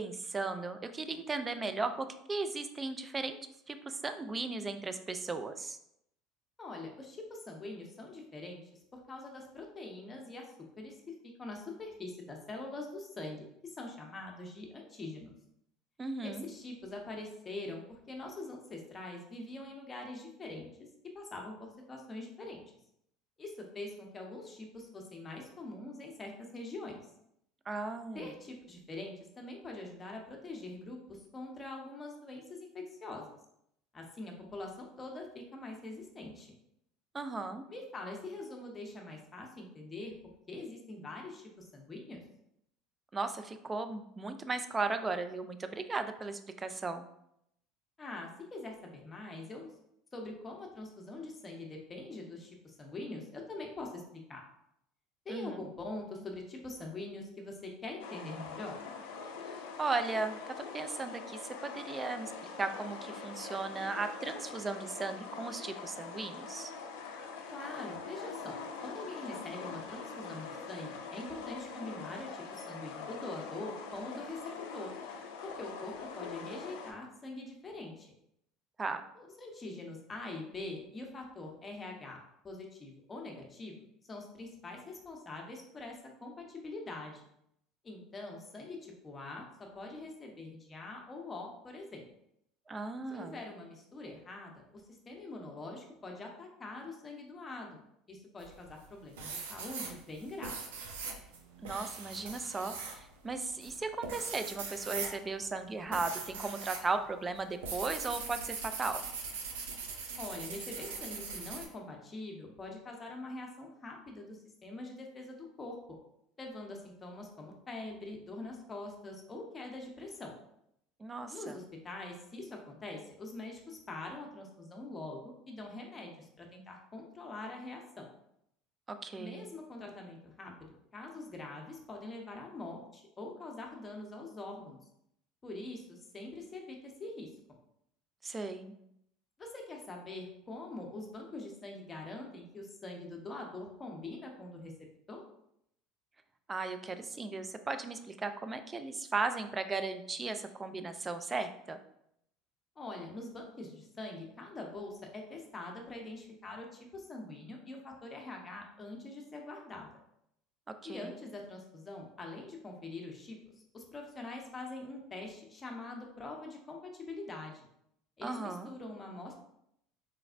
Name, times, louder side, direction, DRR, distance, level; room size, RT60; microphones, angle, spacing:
voice 1, 0.0-3.4 3.7-5.8 16.0-16.4 27.7-28.3 37.1-37.6 43.1-47.1 55.3-55.6 59.5-62.3 62.6-66.7 78.8-79.0 92.7-93.4 101.6-109.0 121.0-121.6 128.9-129.5 138.2-138.7 146.5-151.8 160.8-161.1 168.2-168.7, right 3 dB, 25° right, 9 dB, 0.3 m, -36 dB
voice 2, 6.6-8.6 8.9-15.3 16.2-20.7 21.1-22.6 23.4-27.0 28.1-33.3 33.9-36.5 37.7-40.1 40.5-41.4 41.7-42.2 48.0-49.7 50.1-54.4 55.2-58.8 67.5-68.6 68.8-74.4 74.7-74.9 75.4-78.1 79.1-82.2 82.4-87.2 87.8-89.5 89.7-92.0 93.1-97.8 98.1-100.6 110.2-115.8 116.4-120.3 121.3-128.1 129.2-134.8 135.4-137.3 139.4-144.7 145.1-145.2 152.8-159.9 160.8-163.4 163.7-167.7 168.2-169.3, left 2 dB, 25° left, 1 dB, 0.7 m, -44 dB
sound 1, 58.0-76.9, left 5 dB, 85° left, 0.4 m, -44 dB
sound 2, 98.4-98.9 99.2-106.9 107.1-111.7, right 5 dB, 85° right, 0.4 m, -41 dB
4.1 x 2.0 x 2.4 m, 0.76 s
supercardioid pair, 90°, 0 cm